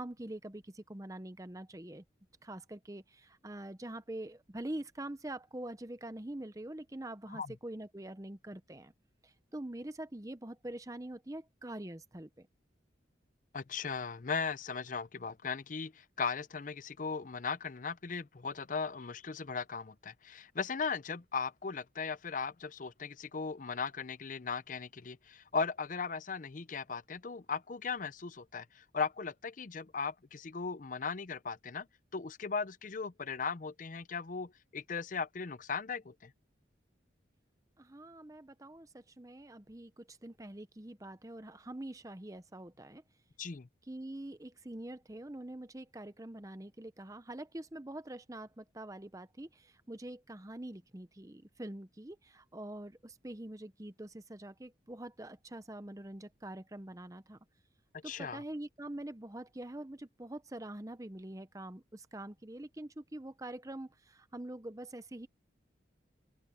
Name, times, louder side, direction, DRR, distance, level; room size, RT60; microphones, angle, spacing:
voice 1, 0.0-2.0 2.4-8.9 9.2-12.5 37.8-43.0 43.9-57.4 58.0-65.3, right 1 dB, 15° right, 0.7 m, -45 dB
voice 2, 13.5-31.9 32.1-36.3 43.4-43.7 58.0-58.4, left 5 dB, 45° left, 0.5 m, -38 dB
open air
head